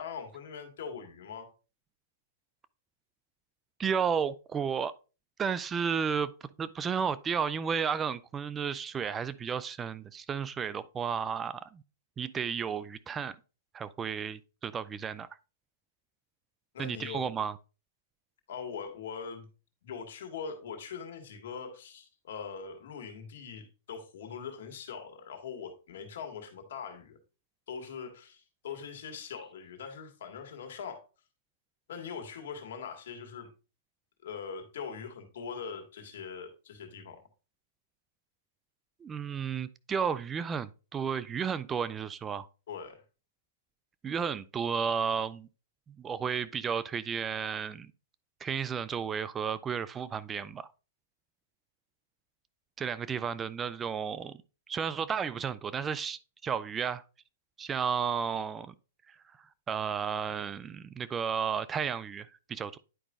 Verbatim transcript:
大安往坤那边钓过鱼吗？钓过，但是不是不是很好钓，因为阿岗昆的水还是比较深的，深水的话，你得有鱼探才会知道鱼在哪儿。那你钓那你过吗？啊，我我有去过，我去的那几个呃露营地的湖都是很小的，然后我没上过什么大鱼，都是都是一些小的鱼，但是反正是能上。那你有去过什么哪些就是呃钓鱼很多的这些这些地方吗？嗯，钓鱼很多，鱼很多，你是说？对，鱼很多，我会比较推荐 Kingston 周围和贵尔夫旁边吧。这两个地方的那种，虽然说大鱼不是很多，但是小小鱼啊，像呃那个太阳鱼比较多。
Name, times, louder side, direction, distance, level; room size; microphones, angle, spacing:
voice 1, 0.0-1.5 16.7-17.3 18.5-19.5 19.8-27.2 27.7-31.1 31.9-33.5 34.2-37.2 42.7-43.0, left 6 dB, 70° left, 1.7 m, -42 dB
voice 2, 3.8-4.9 5.4-6.3 6.6-11.8 12.2-13.4 13.7-15.3 16.8-17.6 39.0-42.5 44.0-45.5 45.9-47.9 48.4-50.7 52.8-54.4 54.7-57.0 57.6-58.7 59.1-59.2 59.7-62.8, right 7 dB, 20° right, 0.3 m, -33 dB
9.9 x 5.0 x 2.4 m
hypercardioid pair, 130°, 0 cm